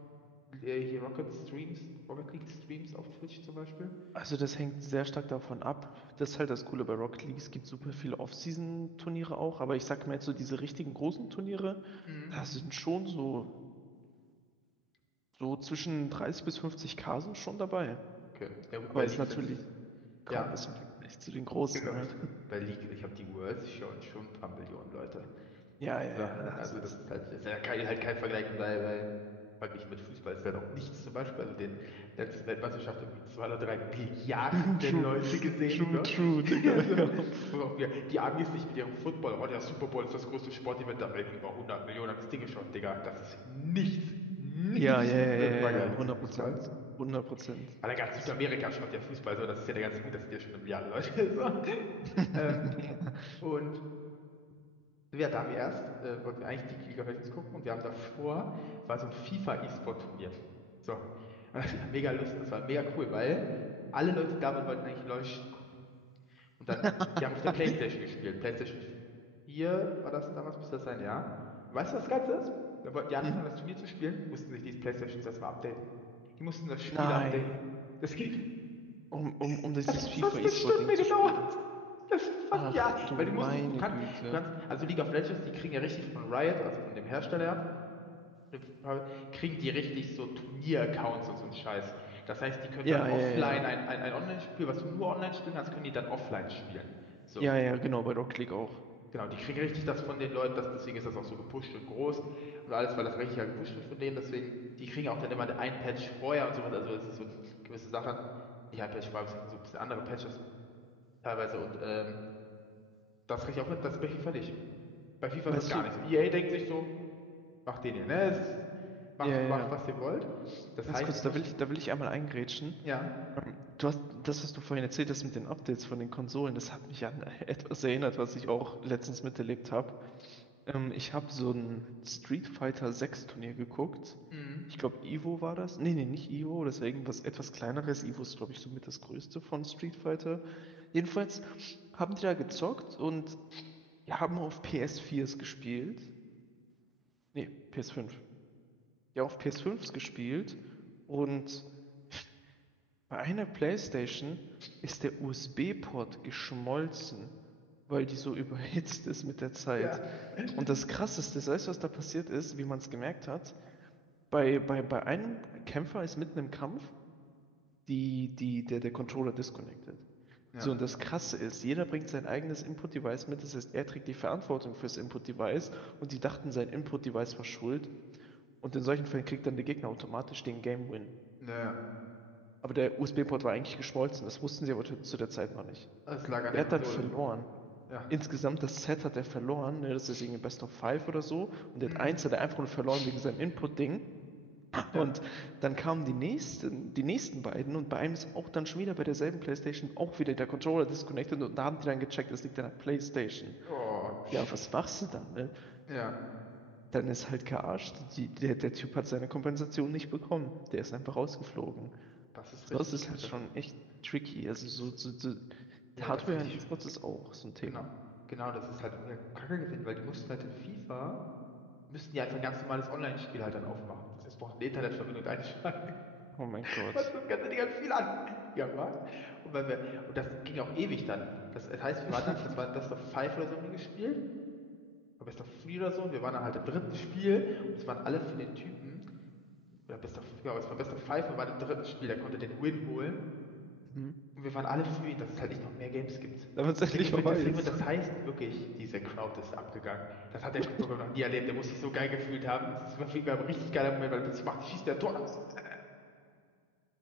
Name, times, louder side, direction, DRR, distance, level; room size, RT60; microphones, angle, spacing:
voice 1, 0.5-1.8 2.1-3.9 7.8-8.0 12.1-12.4 18.4-19.2 20.3-20.5 21.7-22.0 22.5-25.3 26.1-29.1 29.6-37.0 37.5-45.0 45.4-45.9 46.2-46.6 47.8-51.9 52.3-52.7 53.4-53.8 55.1-60.3 60.8-61.0 61.3-63.4 63.9-65.6 66.4-66.8 67.2-68.9 69.5-71.2 71.7-72.4 72.8-75.7 76.4-77.4 78.0-78.5 79.4-79.6 79.9-81.4 82.1-83.5 83.8-87.6 88.5-96.8 97.3-97.5 99.1-104.5 104.8-108.2 108.7-110.4 111.2-112.2 113.3-114.5 115.2-116.9 117.7-118.5 119.2-120.2 120.5-121.3 122.8-123.1 134.3-134.7 143.5-143.6 159.8-160.0 160.3-160.7 170.5-170.7 181.4-181.7 186.1-187.1 187.9-188.1 190.1-190.3 191.8-192.1 192.9-193.1 194.9-195.1 203.7-204.5 205.9-206.2 212.3-212.8 216.0-216.1 216.4-216.6 217.7-217.9 218.3-221.2 221.9-225.7 226.6-231.2 231.5-234.1 235.2-239.0 239.9-243.2 244.4-246.2 247.0-255.4 255.6-255.8, left 3 dB, 20° left, 3 dB, 1.0 m, -36 dB
voice 2, 4.1-13.5 15.4-18.0 18.9-19.6 20.3-20.7 21.0-22.1 25.8-26.9 34.5-35.4 35.7-37.1 37.4-37.6 44.8-46.5 47.0-47.7 48.2-48.3 52.2-53.4 66.7-66.9 67.6-67.8 73.2-73.4 76.9-77.5 79.1-80.5 80.8-80.9 81.2-81.4 82.5-82.8 83.1-84.4 92.8-93.6 97.4-98.8 115.5-115.8 119.2-119.7 120.9-122.7 123.5-134.1 134.8-143.3 144.1-145.9 147.3-148.2 149.2-150.5 151.1-151.6 152.1-152.3 153.1-154.4 154.8-157.3 157.9-159.9 160.6-163.4 164.3-166.9 167.9-170.0 170.6-177.8 178.2-178.4 178.6-181.1 182.6-185.9 186.5-187.5 188.1-194.0 194.7-203.8 204.3-205.8 206.9-211.9 212.7-213.7 214.0-215.6 216.0-217.8 226.3-226.9 232.1-232.3 243.9-244.1 246.6-247.8 250.6-250.7, right 4 dB, 15° right, 12 dB, 0.4 m, -36 dB
13.0 x 11.5 x 2.3 m, 2.1 s
figure-of-eight pair, 90°, 0 cm